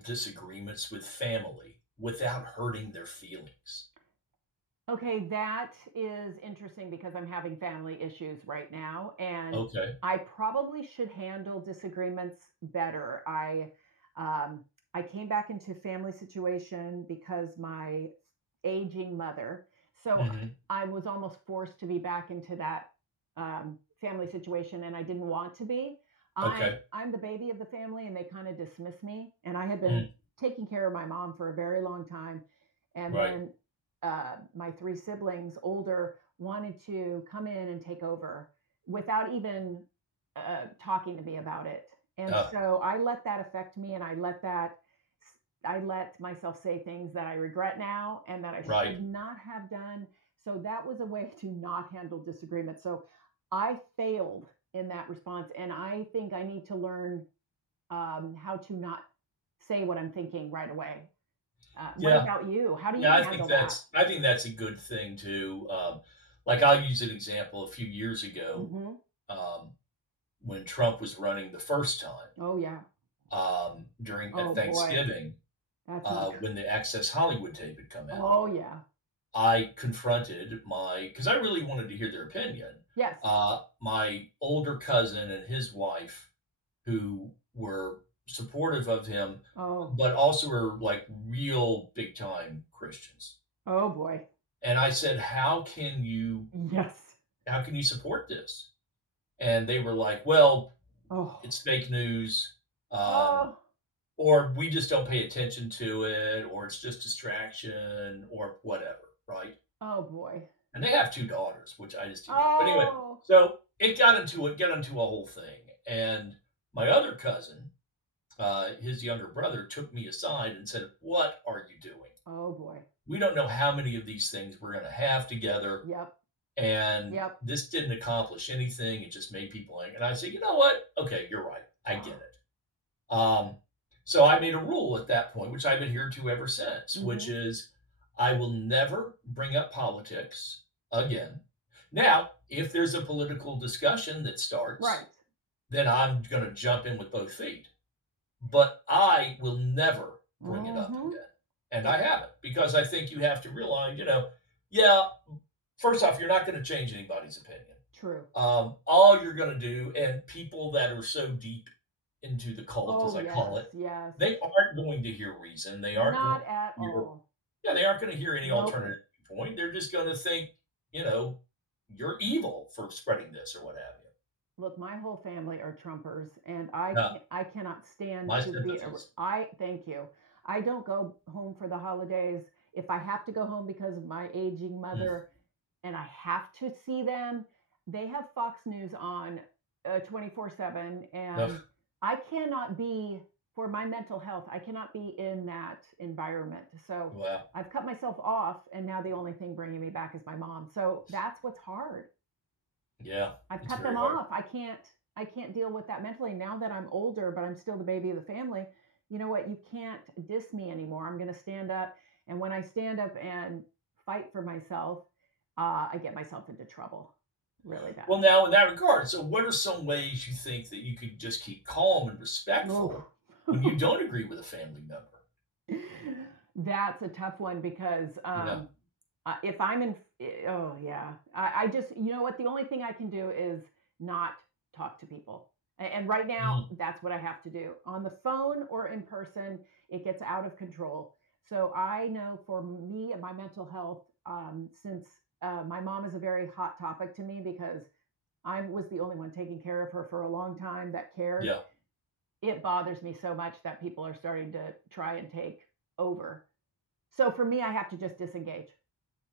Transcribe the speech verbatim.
disagreements with family without hurting their feelings? Okay, that is interesting because I'm having family issues right now, and Okay. I probably should handle disagreements better. I um, I came back into family situation because my aging mother, so Mhm. I was almost forced to be back into that um, family situation, and I didn't want to be. I'm Okay. I'm the baby of the family, and they kind of dismiss me. And I had been Mm. taking care of my mom for a very long time, and Right. then uh, my three siblings, older, wanted to come in and take over without even uh, talking to me about it. And Uh, so I let that affect me, and I let that I let myself say things that I regret now and that I right. should not have done. So that was a way to not handle disagreement. So I failed in that response, and I think I need to learn um, how to not say what I'm thinking right away. Uh, what Yeah. about you? How do you Yeah, I think handle that? that's I think that's a good thing too. Um, like I'll use an example. A few years ago, Hmm. um, when Trump was running the first time, Oh yeah. um, during at Oh boy, Thanksgiving, that's not uh, when the Access Hollywood tape had come out, Oh, yeah. I confronted my because I really wanted to hear their opinion. Yes. Uh, my older cousin and his wife, who were supportive of him, Oh. but also were like real big time Christians. Oh, boy. And I said, "How can you Yes. how can you support this?" And they were like, "Well, it's Oh. fake news, um, Oh. or we just don't pay attention to it, or it's just distraction, or whatever," right? Oh, boy. And they have two daughters, which I just didn't get. But anyway, Oh. so it got into it got into a whole thing, and my other cousin, uh, his younger brother, took me aside and said, "What are you doing? Oh, boy. We don't know how many of these things we're gonna have together, Yep. and Yep. this didn't accomplish anything. It just made people angry." And I said, "You know what? Okay, you're right. I get it." Um, so I made a rule at that point, which I've adhered to ever since, which Mhm. is I will never bring up politics again. Now, if there's a political discussion that starts, Right. then I'm going to jump in with both feet. But I will never bring it up Mhm. again. And I haven't because I think you have to realize, you know, yeah, first off, you're not going to change anybody's opinion. True. Um, all you're going to do, and people that are so deep into the cult, as Oh, I call yes, it, yes. they aren't going to hear reason. They aren't going Not at to hear, all. yeah, they aren't going to hear any Nope. alternative point. They're just going to think, you know, you're evil for spreading this or what have you. Look, my whole family are Trumpers, and I Yeah, can't I cannot stand my to be ar sympathies. I thank you. I don't go home for the holidays. If I have to go home because of my aging Mm, mother and I have to see them, they have Fox News on, uh, twenty-four seven, and ugh, I cannot be for my mental health, I cannot be in that environment. So, well, I've cut myself off, and now the only thing bringing me back is my mom. So, that's what's hard. yeah, I've it's cut them very hard. off. I can't I can't deal with that mentally now that I'm older, but I'm still the baby of the family. You know what? You can't diss me anymore. I'm going to stand up, and when I stand up and fight for myself, uh, I get myself into trouble really bad. Well, now in that regard, so what are some ways you think that you could just keep calm and respectful Oh. when you don't agree with a family member? That's a tough one because Yeah. um, uh, if I'm in, eh, oh yeah, I, I just, you know what? The only thing I can do is not talk to people. A- And right now, Mm, that's what I have to do on the phone or in person. It gets out of control. So I know for me and my mental health, um, since uh, my mom is a very hot topic to me because I was the only one taking care of her for a long time that cared. yeah. It bothers me so much that people are starting to try and take over. So for me, I have to just disengage.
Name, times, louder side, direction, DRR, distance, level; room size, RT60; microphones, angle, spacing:
voice 1, 0.0-1.6 2.0-3.8 9.5-9.9 20.2-20.4 26.4-26.7 29.9-30.0 33.1-33.3 42.3-42.5 48.6-48.9 62.0-62.2 63.0-66.0 66.5-68.6 69.3-69.7 70.4-72.3 73.3-75.3 76.0-78.3 79.3-82.7 83.2-86.2 86.9-87.3 87.5-88.0 88.3-89.4 89.9-93.3 94.6-96.4 97.5-98.6 99.4-100.6 101.7-102.5 102.9-103.3 104.2-108.9 109.3-109.5 110.7-112.3 112.6-112.8 113.3-113.5 113.8-115.6 115.9-116.3 116.7-117.7 118.4-122.1 123.1-125.8 126.6-127.2 127.4-131.6 131.8-132.2 133.1-133.5 134.1-137.6 138.2-140.6 140.9-141.4 141.9-142.2 142.5-145.0 145.7-147.6 148.4-150.1 150.5-150.9 151.1-151.3 151.7-154.2 154.7-155.1 155.8-157.6 158.3-161.6 162.2-163.6 164.2-166.3 166.8-167.0 167.6-168.9 169.3-170.4 170.9-171.3 171.9-173.9 176.9-177.1 178.3-178.9 184.9-185.0 191.3-191.6 197.1-197.4 203.0-203.3 203.8-204.1 218.1-223.0 223.5-225.0 228.4-228.6 236.4-236.6 251.4-251.6, right 1 dB, 15° left, -2 dB, 3.6 m, -29 dB
voice 2, 4.9-9.6 10.0-12.3 12.6-13.7 14.2-14.6 14.9-18.1 18.6-19.6 20.0-20.3 20.7-22.8 23.4-23.8 24.0-25.9 26.4-30.0 30.4-32.4 32.9-33.5 34.0-36.1 36.4-38.4 38.9-39.8 40.4-41.8 42.2-44.7 45.6-50.1 50.5-53.0 53.5-57.2 57.9-59.0 59.7-61.1 61.8-63.7 68.5-69.0 72.4-72.8 74.3-75.0 75.9-76.4 78.1-78.8 83.0-83.1 89.6-89.9 93.7-94.2 96.5-97.1 101.1-101.5 103.0-103.5 109.8-110.4 112.3-113.1 122.3-122.8 125.8-126.1 127.1-127.3 131.9-132.2 136.9-137.3 144.8-145.0 150.4-151.2 157.9-158.2 162.9-164.1 166.0-167.2 168.4-168.7 174.6-180.1 180.4-182.4 182.7-185.2 185.8-187.4 187.9-189.4 189.8-191.6 192.0-193.2 193.6-197.1 197.5-202.0 203.5-204.8 205.2-208.7 209.1-211.9 212.3-213.6 214.1-215.0 215.6-217.1 217.6-218.2 222.6-223.0 223.5-223.7 225.7-228.7 229.3-233.6 234.0-234.3 234.7-235.4 235.8-239.6 239.9-241.0 241.5-244.0 244.3-245.0 245.4-247.8 248.4-251.5 252.4-255.5 256.0-256.4 257.2-258.6, right 5 dB, 45° right, 6 dB, 0.7 m, -34 dB
8.1 x 3.1 x 4.3 m, 0.28 s
wide cardioid pair, 115°, 45 cm